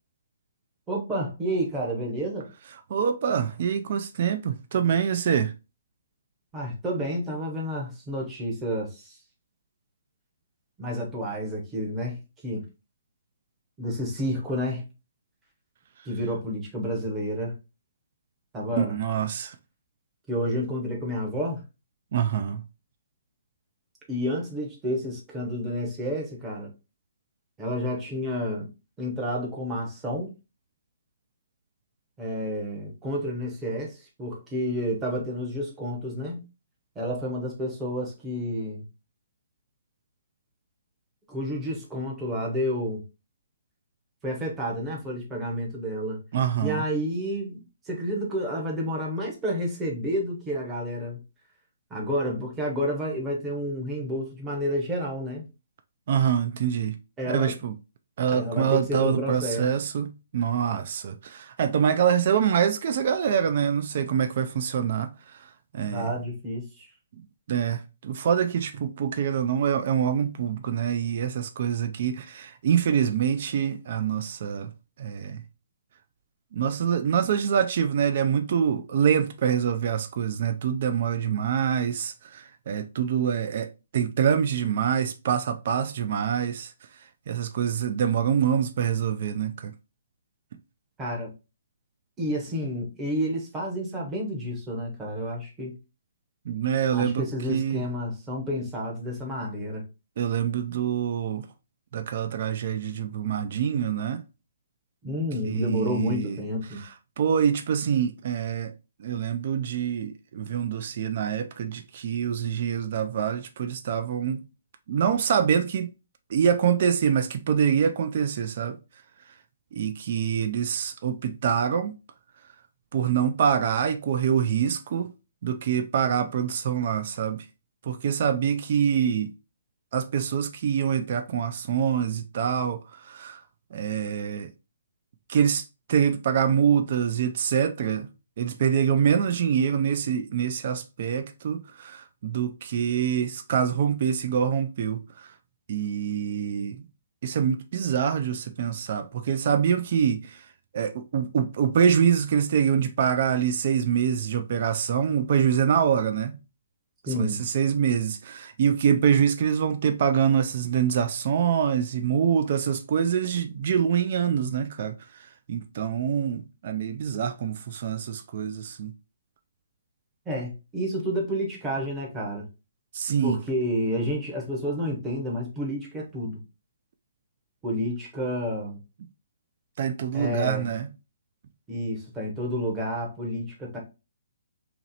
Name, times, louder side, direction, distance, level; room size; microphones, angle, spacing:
voice 1, 0.9-2.5 6.5-9.2 10.8-12.6 13.8-14.9 16.1-17.5 18.5-18.9 20.3-21.6 24.1-26.7 27.6-28.7 29.0-30.3 32.2-36.4 37.0-38.8 41.3-43.0 44.2-46.2 46.6-51.2 51.9-55.4 57.2-57.5 58.3-59.7 65.9-66.9 91.0-91.3 92.2-95.8 96.9-99.8 105.0-106.8 157.1-157.4 170.3-172.5 173.2-176.4 177.6-178.8 180.1-180.7 181.7-183.8, equal, 10° right, 0.8 m, -30 dB
voice 2, 2.7-5.5 16.0-16.1 18.8-19.6 22.1-22.6 46.3-46.8 56.1-57.0 57.3-57.7 58.2-66.1 67.1-74.7 75.0-75.4 76.5-89.7 96.5-97.9 100.2-101.5 101.9-104.2 105.4-108.7 109.0-114.4 114.9-115.9 116.3-119.4 119.7-122.0 122.9-125.1 125.4-127.5 127.8-129.3 129.9-133.4 133.7-134.5 135.3-138.1 138.4-145.3 145.7-146.9 147.2-156.4 157.0-168.9 172.9-173.4 179.8-180.9, right 8 dB, 35° right, 0.3 m, -25 dB
3.0 x 2.9 x 3.9 m
hypercardioid pair, 175°, 0 cm